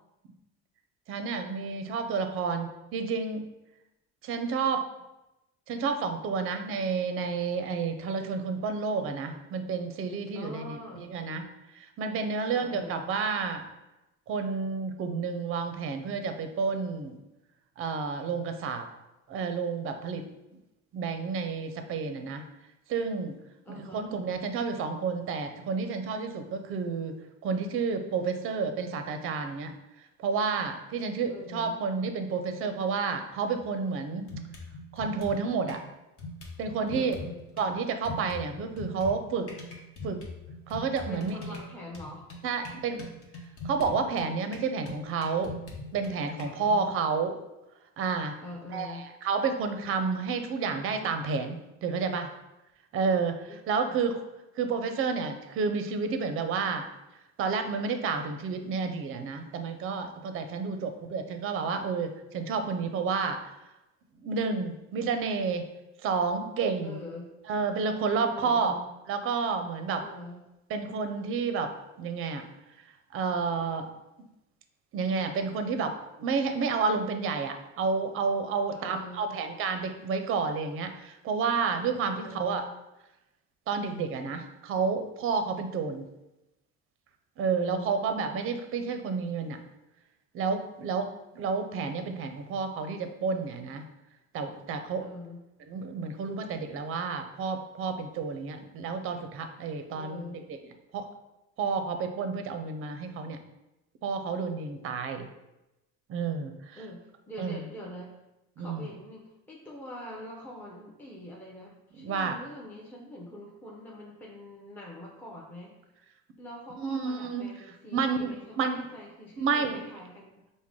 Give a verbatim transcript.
ฉันเนี่ยมีชอบตัวละครจริงๆฉันชอบฉันชอบสองตัวนะในในไอ้ทรชนคนปล้นโลกอะนะมันเป็นซีรีส์ที่อ๋อยู่ในเน็ตฟลิกอะนะมันเป็นเนื้อเรื่องเกี่ยวกับว่าคนกลุ่มหนึ่งวางแผนเพื่อจะไปปล้นเอ่อโรงกษาปณ์เอ่อโรงแบบผลิตแบงก์ในสเปนอะนะซึ่งอือฮึคนกลุ่มเนี้ยฉันชอบอยู่สองคนแต่คนที่ฉันชอบที่สุดก็คือคนที่ชื่อโปรเฟสเซอร์เป็นศาสตราจารย์เนี้ย เพราะว่าที่ฉันชื่ออือฮึชอบคนที่เป็นโปรเฟสเซอร์เพราะว่าเขาเป็นคนเหมือนคอนโทรลทั้งหมดอะเป็นคนที่อืมก่อนที่จะเข้าไปเนี่ยก็คือเขาฝึกฝึกเขาก็จะเหมือนมีที เป็นคนวางแผนเหรอใช่เป็นเขาบอกว่าแผนเนี้ยไม่ใช่แผนของเขาเป็นแผนของพ่อเขาอ่าอือฮึแต่เขาเป็นคนทำให้ทุกอย่างได้ตามแผนถึงเข้าใจปะเออแล้วคือคือโปรเฟสเซอร์เนี่ยคือมีชีวิตที่เหมือนแบบว่าตอนแรกมันไม่ได้กล่าวถึงชีวิตในอดีตอะนะแต่มันก็พอแต่ฉันดูจบปุ๊บเนี่ยฉันก็แบบว่าเออฉันชอบคนนี้เพราะว่าหนึ่งมีเสน่ห์สองเก่งเออเออเป็นคนรอบคอือบแล้วก็เหมือนแบบอืมเป็นคนที่แบบยังไงอะเออยังไงอะเป็นคนที่แบบไม่ไม่เอาอารมณ์เป็นใหญ่อะเอาเอาเอาตามอืมเอาแผนการไปไว้ก่อนเลยอย่างเงี้ยเพราะว่าด้วยความที่เขาอะตอนเด็กๆอะนะเขาพ่อเขาเป็นโจร เออแล้วเขาก็แบบไม่ได้ไม่ใช่คนมีเงินอ่ะแล้วแล้วแล้วแผนเนี้ยเป็นแผนของพ่อเขาที่จะปล้นเนี่ยนะแต่แต่เขาอืมเหมือนเหมือนเขารู้มาแต่เด็กแล้วว่าพ่อพ่อเป็นโจรอะไรเงี้ยแล้วตอนสุดท้ายเออตอนอืมเด็กๆเนี่ยพ่อพ่อเขาไปปล้นเพื่อจะเอาเงินมาให้เขาเนี่ยพ่อเขาโดนยิงตายเออเออเดี๋ยวเดี๋ยวเดี๋ยวนะขออืมเบรกนิดหนึ่งไอ้ตัวละครไอ้อะไรนะชื่อว่าเรื่องนี้ฉันเห็นคุ้นๆน่ะมันเป็นหนังมาก่อนไหมแล้วเขาอืก็เอามาดัดมแปลงเป็นซีมันรีส์ไหมฉันมันไม่แน่ใจคือชื่อไม่ จะคล้ายๆกัน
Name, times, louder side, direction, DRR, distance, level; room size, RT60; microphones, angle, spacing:
voice 1, 1.1-3.4 4.2-4.8 5.7-11.4 11.8-13.6 14.3-17.2 17.8-18.9 19.3-20.2 20.9-22.4 22.9-23.3 23.7-27.1 27.4-29.7 30.2-34.3 34.9-35.8 36.6-37.2 37.6-39.5 40.0-40.2 40.7-41.6 42.4-43.1 43.6-45.5 45.9-47.4 48.0-48.3 48.7-52.3 52.9-54.2 54.6-56.8 57.4-63.4 64.2-65.6 66.0-67.0 67.5-68.7 69.1-70.0 70.7-71.7 72.0-72.5 73.1-73.9 74.9-82.6 83.7-86.0 87.4-89.6 90.3-91.1 91.3-93.8 94.3-95.0 95.7-100.3 100.9-101.1 101.6-103.4 104.0-105.3 106.1-106.8 107.4-107.6 108.6-108.8 112.0-112.4 116.8-117.5 117.9-118.8 119.4-119.8, right 5 dB, 40° right, 7 dB, 0.5 m, -30 dB
voice 2, 10.3-11.1 12.5-13.1 23.6-24.1 31.3-31.8 36.9-37.5 41.1-42.3 46.4-47.0 48.4-49.0 53.5-54.0 60.8-60.9 66.8-67.3 68.3-68.9 70.0-70.4 78.7-79.3 82.2-82.7 87.5-88.0 95.0-95.4 100.0-100.5 106.8-107.0 107.3-108.1 108.6-115.8 116.4-120.4, left 1 dB, 5° left, -3 dB, 0.5 m, -44 dB
sound 1, 33.6-33.7 34.3-35.9 36.2-37.7 38.1-46.5, left 1 dB, 45° left, 0.9 m, -42 dB
4.7 x 2.1 x 3.6 m, 0.95 s
cardioid pair, 115°, 32 cm